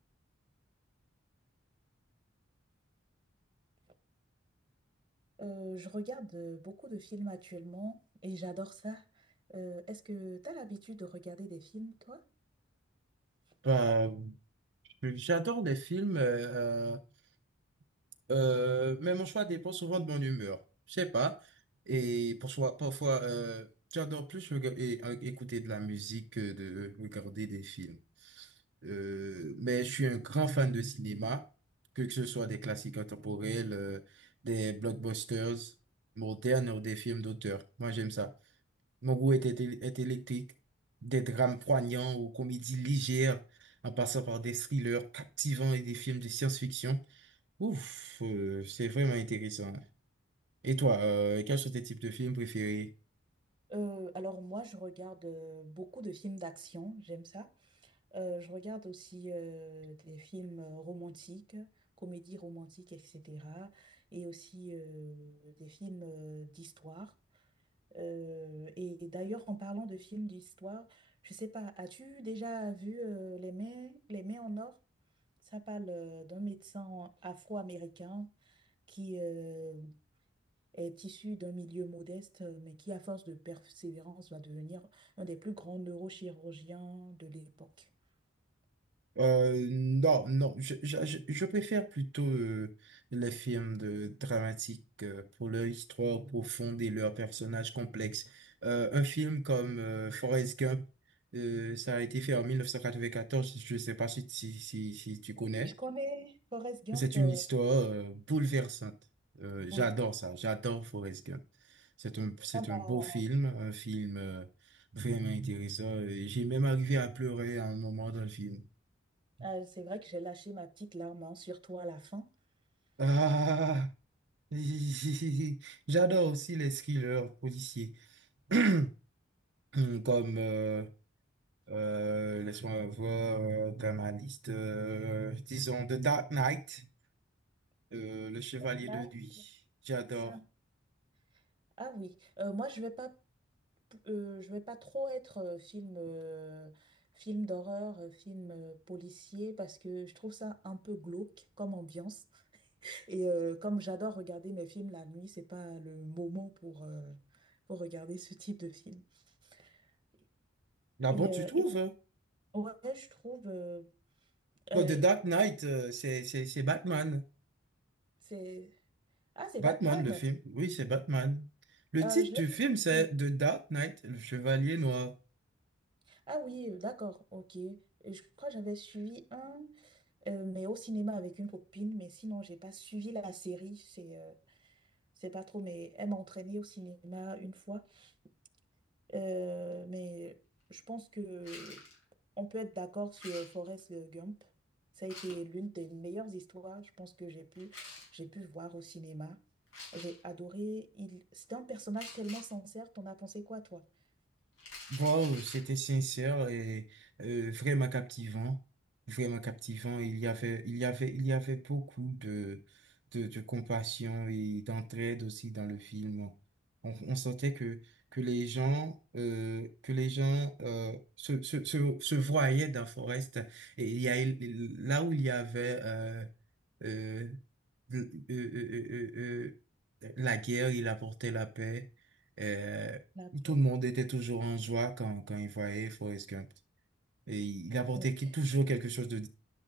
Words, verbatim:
Euh, je regarde euh, beaucoup de films actuellement et j'adore ça. Euh, est-ce que tu as l'habitude de regarder des films, toi? Ben, j'adore des films, euh, euh, mais mon choix dépend souvent de mon humeur. Je sais pas. Et parfois, parfois euh, j'adore plus rega- et- euh, écouter de la musique que de regarder des films. Euh, mais je suis un grand fan de cinéma, que ce soit des classiques intemporels, euh, des blockbusters modernes ou des films d'auteur. Moi, j'aime ça. Mon goût est, est- est électrique, des drames poignants aux comédies légères, en passant par des thrillers captivants et des films de science-fiction. Ouf, euh, c'est vraiment intéressant. Et toi, euh, quels sont tes types de films préférés? Euh, alors moi, je regarde euh, beaucoup de films d'action, j'aime ça. Euh, je regarde aussi euh, des films euh, romantiques, comédies romantiques, et cetera. Et aussi euh, des films euh, d'histoire. Euh, et, et d'ailleurs, en parlant de films d'histoire, je sais pas, as-tu déjà vu euh, Les Mains, Les Mains en or? Ça parle euh, d'un médecin afro-américain qui euh, est issu d'un milieu modeste, euh, mais qui, à force de persévérance, va devenir un des plus grands neurochirurgiens de l'époque. Euh, non, non, je, je, je je préfère plutôt euh, les films de dramatiques euh, pour leur histoire profonde et leurs personnages complexes. Euh, un film comme euh, Forrest Gump, euh, ça a été fait en mille neuf cent quatre-vingt-quatorze, je ne sais pas si, si, si, si tu Je connais. connais Forrest Gump. C'est une euh, histoire euh, bouleversante. Euh, oui, j'adore ça, j'adore Forrest Gump. C'est un, ça c'est un beau m'a film, un film euh, vraiment intéressant. Et j'ai même arrivé à pleurer à un moment dans le film. Euh, c'est vrai que j'ai lâché ma petite larme, hein, surtout à la fin. Ah, j'adore aussi les thrillers policiers. Comme, euh, euh, laisse-moi voir euh, dans ma liste, euh, disons The Dark Knight, euh, Le Chevalier de Là, Nuit. ça. J'adore. Ah oui, Euh, moi je vais pas, euh, je vais pas trop être euh, film, euh, film d'horreur, euh, film euh, policier parce que je trouve ça un peu glauque comme ambiance. Et euh, comme j'adore regarder mes films la nuit, c'est pas le moment pour, euh, pour regarder ce type de film. Ah bon, Et, tu euh, et trouves? Hein? ouais, je trouve, euh, Bon, The euh, Dark Knight, euh, c'est, c'est, c'est Batman. c'est... Ah, c'est Batman, le Batman. film. Oui, c'est Batman. Le Euh, je titre l'ai du pas film, c'est vu. The Dark Knight, le Chevalier Noir. Ah oui, euh, d'accord, ok. Et je crois que j'avais suivi un, euh, mais au cinéma avec une copine, mais sinon, j'ai pas suivi la série. C'est euh, c'est pas trop, mais elle m'a entraînée au cinéma une fois. Euh, mais je pense que on peut être d'accord sur Forrest Gump. Ça a été l'une des meilleures histoires, je pense que j'ai pu, j'ai pu voir au cinéma. J'ai adoré. Il... C'était un personnage tellement sincère. T'en as pensé quoi, toi? Wow, c'était sincère et euh, vraiment captivant, vraiment captivant. Il y avait, il y avait, il y avait beaucoup de, de, de compassion et d'entraide aussi dans le film. On, on sentait que, que les gens, euh, que les gens euh, se, se, se, se voyaient dans Forest. Et il y a, là où il y avait euh, euh, euh, euh, euh, euh, euh, la guerre, il apportait la paix. Euh, La Tout le paix. monde était toujours en joie quand, quand il voyait Forrest Gump. Et il apportait qui- Ok. toujours quelque chose de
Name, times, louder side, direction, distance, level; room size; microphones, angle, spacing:
voice 1, 5.4-9.0 9.5-12.2 53.7-57.5 57.8-61.7 62.0-67.1 67.9-74.7 75.5-78.3 78.9-79.9 80.7-87.8 105.4-107.4 109.7-109.9 112.5-113.2 119.4-122.3 138.9-139.1 139.3-139.4 140.3-140.4 141.8-143.1 143.9-152.4 152.8-159.0 159.5-159.7 161.1-161.5 162.5-163.9 164.7-165.0 168.3-168.7 169.4-170.2 172.0-172.4 172.7-173.1 176.1-177.8 178.0-180.0 180.2-184.3 185.2-188.1 189.1-190.3 190.7-191.8 192.4-194.4 195.0-199.4 199.9-203.8 233.1-233.6 237.9-238.1, right 2 dB, 25° right, 1.1 m, -41 dB
voice 2, 13.6-14.4 15.0-17.0 18.3-20.6 20.9-21.4 21.9-28.5 28.8-31.4 32.0-35.7 36.2-38.3 39.0-40.5 41.0-47.3 47.6-49.8 50.6-52.9 89.2-100.8 101.3-105.7 106.9-108.9 109.4-111.4 111.7-114.5 114.9-118.6 123.0-123.9 124.5-128.2 128.5-128.9 129.7-130.9 131.7-136.9 137.9-139.6 139.8-140.3 161.0-161.9 164.7-167.2 169.6-171.5 171.9-175.1 204.9-208.6 209.1-212.6 213.1-216.3 216.8-217.8 218.1-226.3 226.8-227.4 227.9-229.5 230.0-231.9 232.4-233.0 233.3-236.5 237.3-239.3, right 3 dB, 60° right, 0.6 m, -33 dB
sound 1, 191.4-192.0 193.2-193.8 195.1-195.4 197.6-198.1 199.7-200.3 201.9-202.5 204.6-205.7, left 3 dB, 85° left, 5.3 m, -48 dB
11.0 x 7.6 x 3.8 m
head